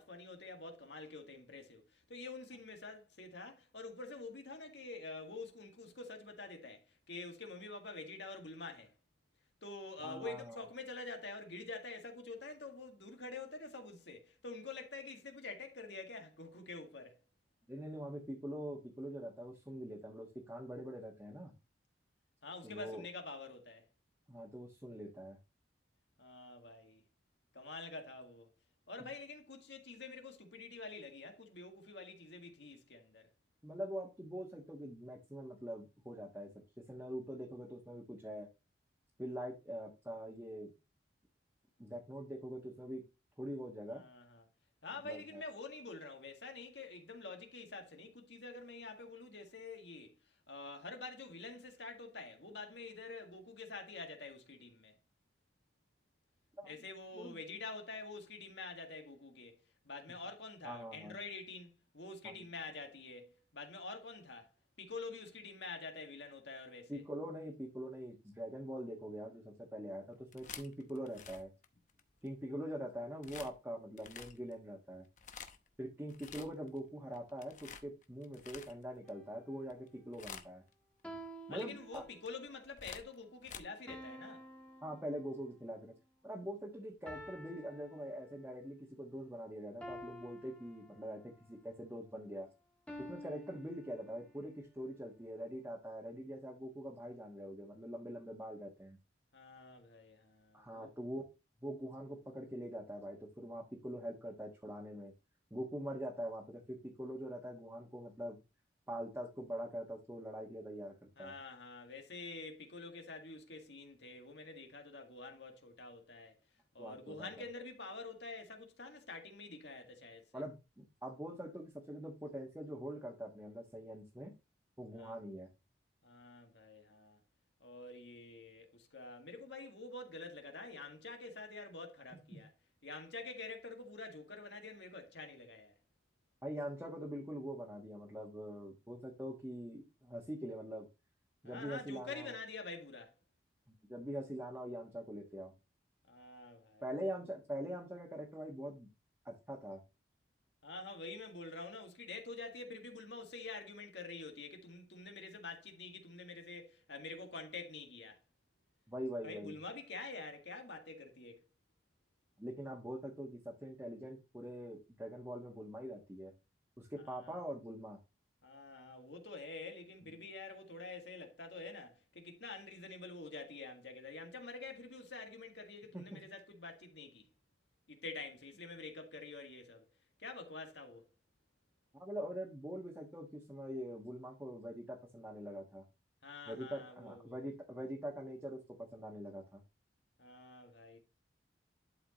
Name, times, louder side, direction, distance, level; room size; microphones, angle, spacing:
voice 1, 0.0-8.9 9.6-17.2 22.4-23.9 26.2-27.0 27.5-28.5 28.9-33.3 43.9-44.5 44.8-50.1 50.5-55.0 56.6-64.5 64.8-67.0 81.5-84.5 99.3-100.9 111.2-116.3 116.7-120.4 125.0-125.1 126.0-127.2 127.6-132.5 132.8-135.7 141.4-143.1 146.1-146.9 150.6-158.2 159.2-161.4 167.1-167.3 168.4-177.3 177.9-179.9 180.2-181.0 186.2-187.4 190.2-191.0, left 3 dB, 70° left, 1.8 m, -47 dB
voice 2, 10.0-10.6 17.7-21.5 22.6-23.0 24.3-25.4 33.6-36.5 36.9-38.5 39.2-40.7 41.8-43.0 43.4-44.0 45.0-45.4 56.6-56.7 57.1-57.4 60.6-61.2 62.2-62.5 66.9-71.5 72.2-75.0 75.8-80.6 81.5-82.0 84.8-85.9 86.2-92.5 93.1-99.0 100.5-101.2 101.6-105.1 105.5-108.4 108.9-111.3 116.8-117.3 120.3-124.3 124.8-125.5 132.3-132.4 136.4-140.9 141.4-142.3 143.9-145.5 146.8-148.9 149.2-149.8 158.9-159.5 162.4-166.3 166.8-168.0 170.0-170.2 175.9-176.2 181.9-185.8 186.5-189.6, equal, 10° right, 1.4 m, -44 dB
sound 1, 70.1-72.3 73.2-73.5 74.0-74.5 75.0-75.7 76.1-76.8 77.1-79.1 79.6-79.9 80.1-80.7 81.6-83.6, left 7 dB, 45° left, 0.9 m, -50 dB
sound 2, 79.0-79.5 81.0-82.5 83.9-85.7 87.1-88.7 89.8-91.4 92.9-94.5, equal, 5° left, 1.5 m, -51 dB
11.5 x 4.9 x 3.0 m
head